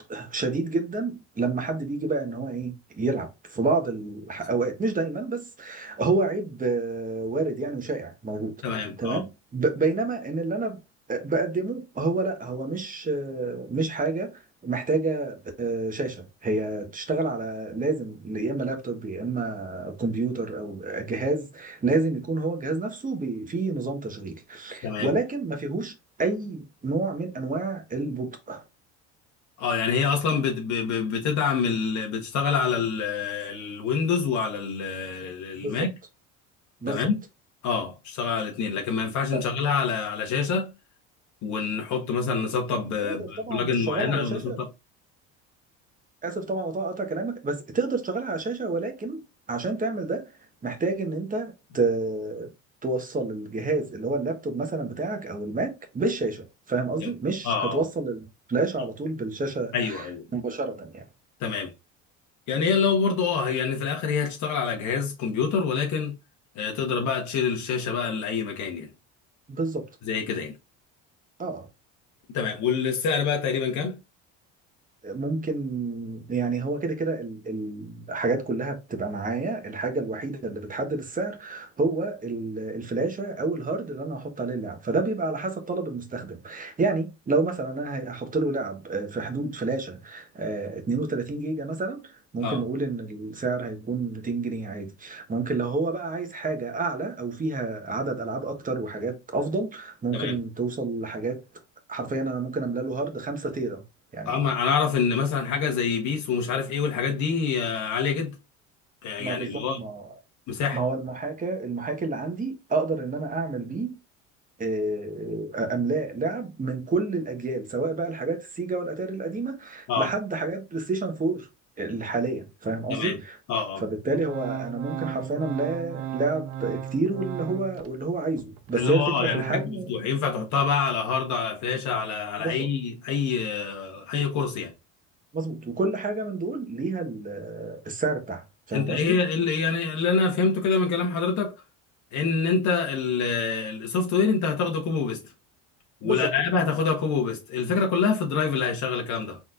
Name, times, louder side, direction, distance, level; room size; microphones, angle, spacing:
voice 1, 0.0-10.8 11.1-28.6 35.6-35.9 36.8-37.1 39.3-39.5 43.0-44.6 46.2-49.2 49.5-50.3 50.6-52.5 52.8-60.1 60.3-61.1 69.5-69.8 71.4-71.7 75.0-101.4 101.9-103.8 104.1-104.3 109.2-110.1 110.7-114.0 114.6-121.5 121.8-123.4 123.8-129.9 132.4-132.7 135.3-139.2 146.0-146.3, right 3 dB, 25° right, 1.4 m, -29 dB
voice 2, 8.6-9.2 24.8-25.1 29.6-35.9 36.9-37.2 37.6-40.7 41.4-44.7 57.0-57.1 57.4-57.8 59.7-60.2 61.4-61.7 62.5-66.1 66.5-68.9 70.0-70.5 72.3-74.0 92.4-92.6 100.1-100.4 104.2-108.3 109.0-109.8 110.5-110.8 119.9-120.1 122.9-123.2 123.5-123.8 128.7-134.7 138.7-141.5 142.1-145.2 146.0-149.4, left 5 dB, 60° left, 1.3 m, -26 dB
Organ, 124.1-127.9 128.4-129.7, right 11 dB, 85° right, 0.7 m, -35 dB
4.3 x 3.7 x 2.5 m
supercardioid pair, 95°, 33 cm